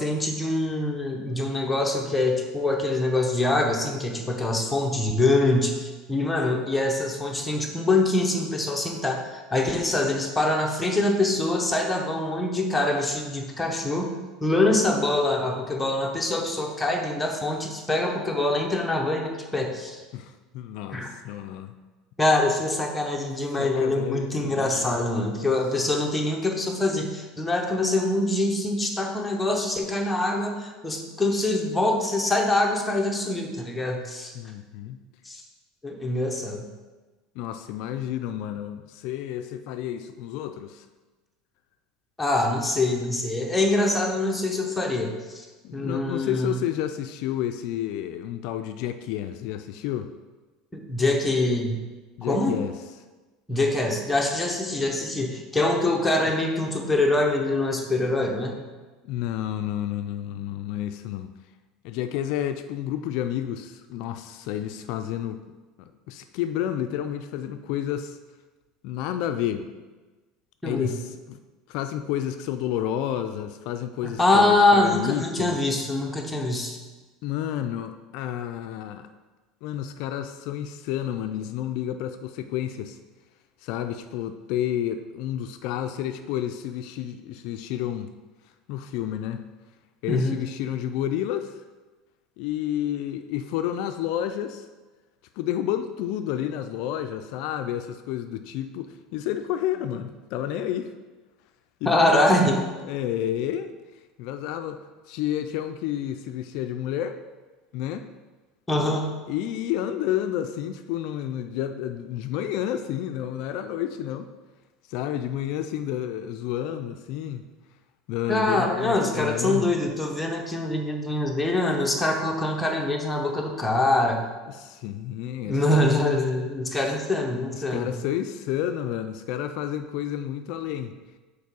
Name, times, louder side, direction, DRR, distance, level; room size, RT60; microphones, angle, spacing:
voice 1, 0.0-14.1 14.4-20.0 20.9-21.1 22.2-34.3 35.2-35.4 35.8-36.6 42.2-45.5 45.7-46.6 50.7-51.8 52.2-52.6 53.5-58.6 70.6-71.0 74.0-76.8 90.1-90.4 101.9-102.6 108.7-109.1 118.3-124.2 125.4-127.9, left 2 dB, 10° left, 1 dB, 0.8 m, -24 dB
voice 2, 20.1-21.7 23.6-25.5 34.3-35.0 37.4-40.9 45.6-50.1 52.2-52.7 59.0-61.3 61.8-65.4 66.1-68.2 68.8-69.6 70.6-71.4 71.7-75.6 77.2-79.1 79.6-83.0 83.6-88.1 88.7-89.4 90.0-91.6 92.4-94.7 95.4-100.9 101.8-102.5 102.8-103.7 104.2-104.8 105.1-107.2 107.7-108.1 108.8-114.3 114.9-117.4 118.1-119.6 124.5-125.9 127.5-130.9, left 11 dB, 60° left, 8 dB, 0.3 m, -30 dB
5.2 x 4.1 x 5.3 m, 1.3 s
supercardioid pair, 140°, 0 cm